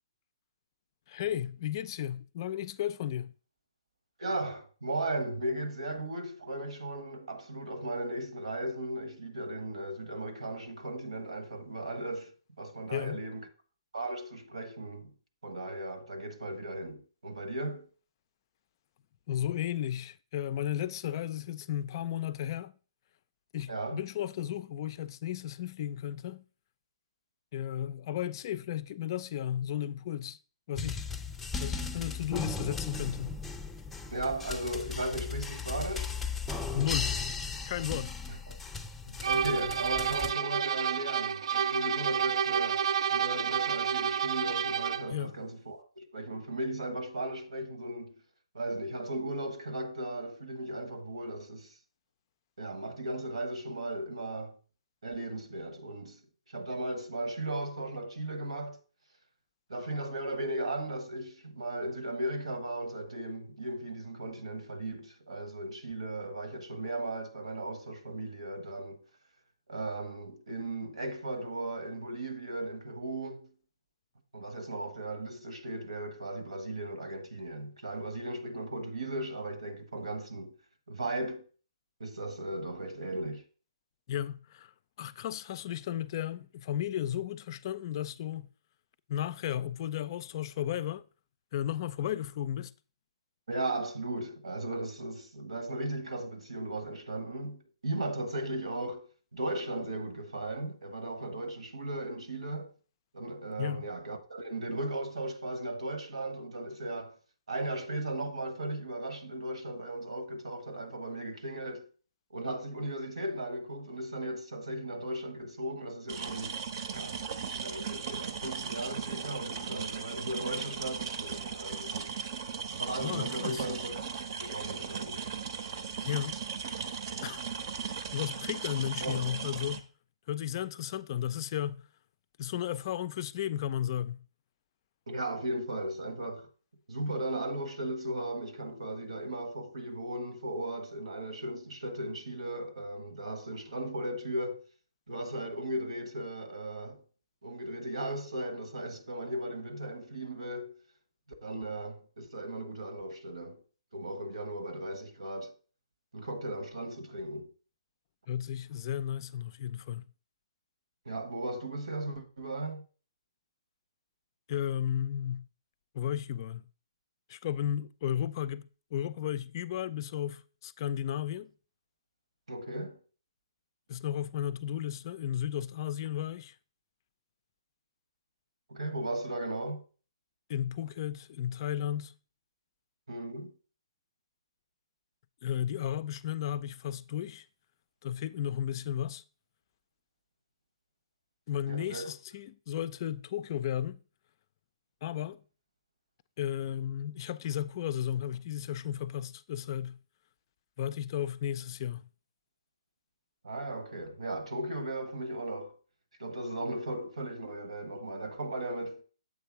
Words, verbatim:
Hey, wie geht's dir? Lange nichts gehört von dir. Ja, moin, mir geht's sehr gut, freue mich schon absolut auf meine nächsten Reisen. Ich liebe ja den äh, südamerikanischen Kontinent einfach über alles, was man da Ja, erleben kann, Spanisch zu sprechen. Von daher, da geht's bald wieder hin. Und bei dir? so ähnlich. Äh, meine letzte Reise ist jetzt ein paar Monate her. Ich bin Ja, schon auf der Suche, wo ich als nächstes hinfliegen könnte. Ja, aber erzähl, vielleicht gibt mir das ja so einen Impuls, was ich, was ich auf meine To-Do-Liste setzen könnte. ja, also ich weiß nicht, sprichst du Spanisch? Null. Kein Wort. Okay, aber kannst du heute lernen. Also sowieso das Beste, ne, besser als jede Schule und so weiter, das Ja, Ganze vor Ort zu sprechen. Und für mich ist einfach Spanisch sprechen so ein, weiß nicht, hat so einen Urlaubscharakter, da fühle ich mich einfach wohl. Das ist, ja, macht die ganze Reise schon mal immer erlebenswert. Und ich habe damals mal einen Schüleraustausch nach Chile gemacht. Da fing das mehr oder weniger an, dass ich mal in Südamerika war und seitdem irgendwie in diesen Kontinent verliebt. Also in Chile war ich jetzt schon mehrmals bei meiner Austauschfamilie, dann ähm, in Ecuador, in Bolivien, in Peru. Und was jetzt noch auf der Liste steht, wäre quasi Brasilien und Argentinien. Klar, in Brasilien spricht man Portugiesisch, aber ich denke, vom ganzen Vibe ist das äh, doch recht ähnlich. ja. Ach krass, hast du dich dann mit der Familie so gut verstanden, dass du nachher, obwohl der Austausch vorbei war, äh, nochmal vorbeigeflogen bist? Ja, absolut. Also das ist, da ist eine richtig krasse Beziehung daraus entstanden. Ihm hat tatsächlich auch Deutschland sehr gut gefallen. Er war da auf einer deutschen Schule in Chile. Dann ähm, Ja, ja, gab es den, den Rückaustausch quasi nach Deutschland und dann ist er ein Jahr später nochmal völlig überraschend in Deutschland bei uns aufgetaucht, hat einfach bei mir geklingelt und hat sich Universitäten angeguckt und ist dann jetzt tatsächlich nach Deutschland gezogen. Das ist jetzt schon ja, fünfzehn Jahre circa und ist dann meine neue deutsche Staatsbürgerin. Also Wahnsinn, ah, dass wir uns krass. beide so auch verstanden. Ja. Sowas prägt einen Menschen ja auch. Also hört sich sehr interessant an. Das ist ja, ist so eine Erfahrung fürs Leben, kann man sagen. Ja, auf jeden Fall. Es ist einfach super, da eine Anlaufstelle zu haben. Ich kann quasi da immer for free wohnen vor Ort in einer der schönsten Städte in Chile. Ähm, da hast du den Strand vor der Tür. Du hast halt umgedrehte, äh, umgedrehte Jahreszeiten. Das heißt, wenn man hier mal dem Winter entfliehen will, dann äh, ist da immer eine gute Anlaufstelle, um auch im Januar bei dreißig Grad einen Cocktail am Strand zu trinken. Hört sich sehr nice an, auf jeden Fall. Ja, wo warst du bisher so überall? Ähm, Wo war ich überall? Ich glaube, in Europa gibt, Europa war ich überall, bis auf Skandinavien. Okay. Ist noch auf meiner To-Do-Liste. In Südostasien war ich. Okay, wo warst du da genau? In Phuket, in Thailand. Mhm. Äh, die arabischen Länder habe ich fast durch. Da fehlt mir noch ein bisschen was. Mein Ja, sehr nächstes Ziel sollte Tokio werden, aber ähm, ich habe die Sakura-Saison, habe ich dieses Jahr schon verpasst. Deshalb warte ich da auf nächstes Jahr. Ah ja, okay. Ja, Tokio wäre für mich auch noch. Ich glaube, das ist auch eine völ- völlig neue Welt nochmal. Da kommt man ja mit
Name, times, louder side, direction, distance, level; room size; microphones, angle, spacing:
voice 1, 1.1-3.3 12.9-13.2 19.3-22.7 23.5-26.4 27.5-30.4 30.7-31.1 31.6-33.4 36.7-37.2 37.7-38.2 45.1-45.4 84.1-84.7 85.0-88.5 89.1-91.0 91.5-92.7 103.6-103.8 123.0-123.6 126.0-126.4 127.2-127.4 128.1-129.9 130.3-131.8 132.4-134.2 158.3-160.1 164.5-165.5 165.9-166.7 167.3-168.6 168.9-171.5 173.9-176.6 180.5-182.1 185.4-187.4 188.0-189.2 191.5-194.0 195.0-195.4 196.4-200.0 200.8-202.1, left 10 dB, 45° left, 0.4 m, -34 dB
voice 2, 4.2-13.5 13.9-15.1 15.4-17.9 23.7-24.0 34.1-36.1 38.3-38.6 39.0-42.8 43.1-48.2 48.5-51.8 52.6-54.6 55.0-56.2 56.5-58.8 59.7-69.0 69.7-73.5 74.3-80.6 80.9-81.4 82.0-83.4 93.5-102.7 103.1-107.2 107.5-111.9 112.3-116.6 116.9-117.2 117.5-122.1 122.8-124.0 124.3-125.2 129.0-129.2 135.1-136.5 136.9-144.6 145.1-147.0 147.4-150.8 151.4-153.6 153.9-155.5 156.1-157.5 161.0-162.8 172.5-173.0 178.7-179.8 183.1-183.5 191.7-192.1 203.4-205.8 206.2-209.0, right 1 dB, 80° right, 1.2 m, -36 dB
sound 1, 30.8-40.3, left 4 dB, 5° left, 0.6 m, -37 dB
sound 2, 39.2-45.2, right 7 dB, 65° right, 0.3 m, -29 dB
sound 3, 116.1-129.8, right 6 dB, 50° right, 0.7 m, -37 dB
7.6 x 3.4 x 4.6 m
figure-of-eight pair, 130°, 3 cm